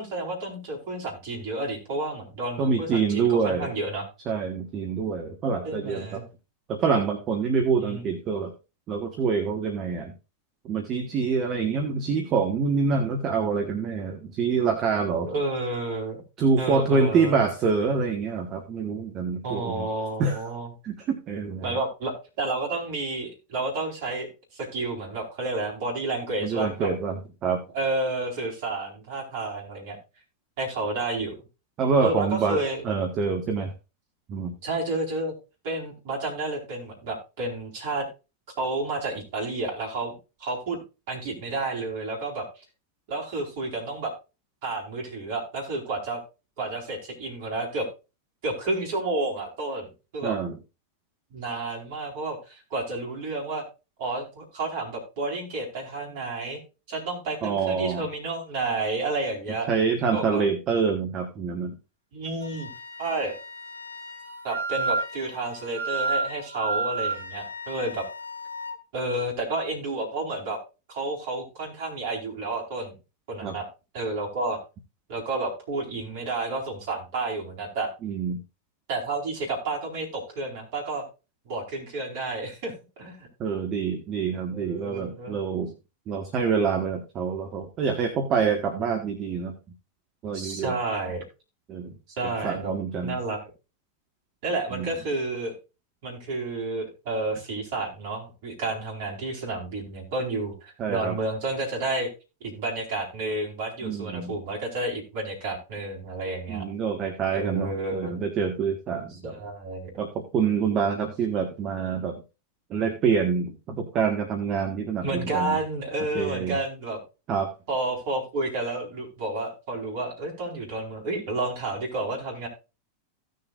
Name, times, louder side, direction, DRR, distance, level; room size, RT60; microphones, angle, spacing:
voice 1, 0.0-4.0 5.6-6.2 7.7-8.0 15.2-16.2 16.6-17.4 19.4-20.7 21.6-26.9 27.7-30.0 30.6-31.3 32.0-32.8 34.6-35.3 35.6-38.1 38.6-40.1 40.4-40.8 41.1-42.5 43.1-44.1 44.6-46.2 46.6-47.9 48.4-49.9 50.1-50.4 51.3-53.6 54.0-56.6 56.9-59.7 60.0-60.4 62.1-62.7 63.0-63.4 64.4-68.1 68.9-70.6 70.9-72.9 73.3-73.7 73.9-74.6 75.1-77.9 78.9-81.0 81.4-83.3 84.5-85.4 90.3-91.2 92.1-92.7 93.0-93.5 94.4-95.5 96.0-102.1 102.4-106.7 107.3-108.1 109.2-109.9 115.0-117.0 117.7-122.5, right 2 dB, 50° right, -1 dB, 4.5 m, -30 dB
voice 2, 2.6-3.7 4.3-6.2 6.7-8.5 8.9-10.1 10.6-15.3 16.4-19.9 20.2-20.4 20.8-21.7 26.4-27.6 31.8-32.6 32.8-33.7 34.3-34.5 50.2-50.6 57.4-58.1 59.7-61.8 73.4-73.5 78.0-78.4 83.4-85.7 86.1-89.6 90.2-90.7 91.7-91.9 92.2-93.2 94.7-94.9 100.8-101.2 103.8-104.3 106.5-109.3 110.0-112.2 112.7-115.6 116.1-116.6 117.3-117.5, right 5 dB, 35° right, 4 dB, 1.5 m, -26 dB
Wind instrument woodwind instrument, 62.4-68.8, right 3 dB, 80° right, 1.3 m, -32 dB
16.5 x 6.7 x 2.5 m, 0.28 s
figure-of-eight pair, 90°, 0 cm